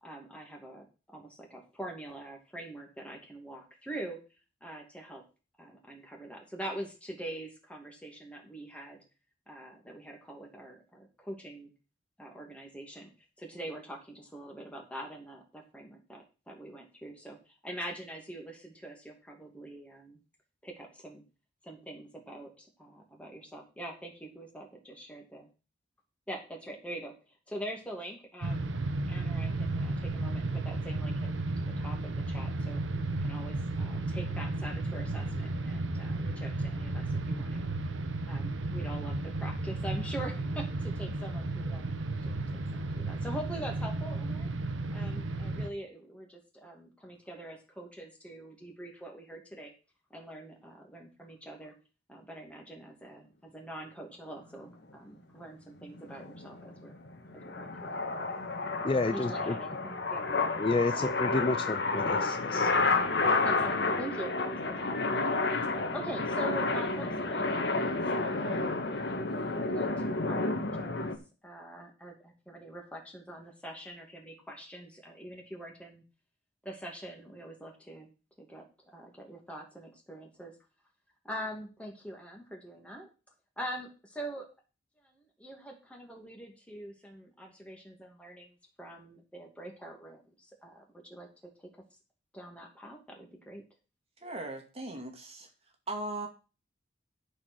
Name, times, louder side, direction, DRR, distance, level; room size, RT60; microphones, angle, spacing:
voice 1, 0.0-4.2 4.6-5.2 5.6-9.0 9.5-11.7 12.2-13.1 13.4-20.2 20.6-21.2 21.6-25.5 26.3-27.1 27.5-28.7 29.1-31.4 31.8-32.8 33.2-37.7 38.3-41.8 42.2-44.5 44.9-49.7 50.1-51.7 52.1-57.0 57.3-58.0 59.1-60.3 61.2-61.4 63.4-65.2 65.9-71.1 71.4-76.0 76.6-78.1 78.4-78.6 78.9-80.5 81.2-83.1 83.6-84.5 85.1-91.3 91.6-91.7 92.3-93.6, right 1 dB, 5° left, 1 dB, 2.4 m, -44 dB
sound 1, 28.4-45.7, right 2 dB, 85° right, 1.0 m, -33 dB
sound 2, 55.8-71.2, left 3 dB, 60° left, 1.5 m, -30 dB
voice 2, 58.8-59.6 60.6-62.7, left 3 dB, 30° left, 10 dB, 0.4 m, -30 dB
voice 3, 94.2-95.5 95.9-96.3, right 2 dB, 30° right, 3 dB, 2.2 m, -38 dB
12.5 x 4.9 x 6.2 m, 0.33 s
head